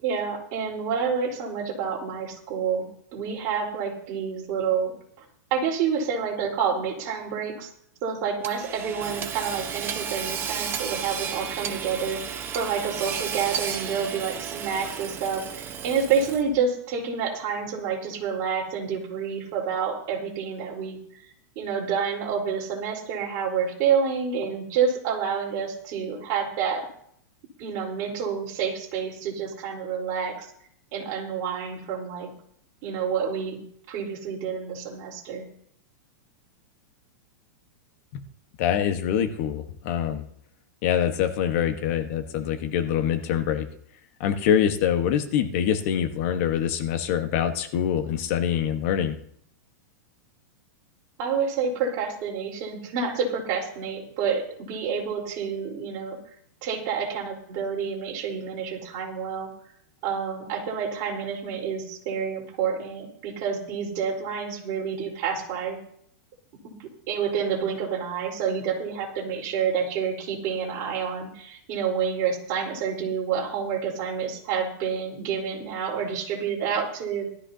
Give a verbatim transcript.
Yeah, and what I like so much about my school, we have like these little, I guess you would say like they're called midterm breaks. So it's like once everyone is kind of like finished with their midterms, they would have us all come together for like a social gathering. There'll be like snacks and stuff. And it's basically just taking that time to like just relax and debrief about everything that we, you know, done over the semester and how we're feeling and just allowing us to have that, you know, mental safe space to just kind of relax and unwind from like, you know, what we previously did in the semester. That is really cool. Um, yeah, that's definitely very good. That sounds like a good little midterm break. I'm curious though, what is the biggest thing you've learned over this semester about school and studying and learning? I would say procrastination, not to procrastinate, but be able to, you know, take that accountability and make sure you manage your time well. Um, I feel like time management is very important because these deadlines really do pass by in within the blink of an eye. So you definitely have to make sure that you're keeping an eye on, you know, when your assignments are due, what homework assignments have been given out or distributed out to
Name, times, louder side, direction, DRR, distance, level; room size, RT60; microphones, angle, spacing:
voice 1, 0.0-2.9 3.1-4.9 5.2-5.3 5.5-7.7 8.0-21.0 21.6-26.9 27.6-30.5 30.9-32.3 32.8-33.6 33.9-35.4 51.2-56.2 56.6-59.5 60.0-65.8 66.6-77.3, right 6 dB, 40° right, -1 dB, 4.3 m, -28 dB
Hammer / Sawing, 8.4-16.6, right 7 dB, 20° right, 1.1 m, -33 dB
voice 2, 38.6-40.2 40.8-43.7 44.2-49.1, left 9 dB, 50° left, 7 dB, 1.3 m, -25 dB
18.5 x 13.5 x 2.9 m, 0.67 s
supercardioid pair, 150°, 10 cm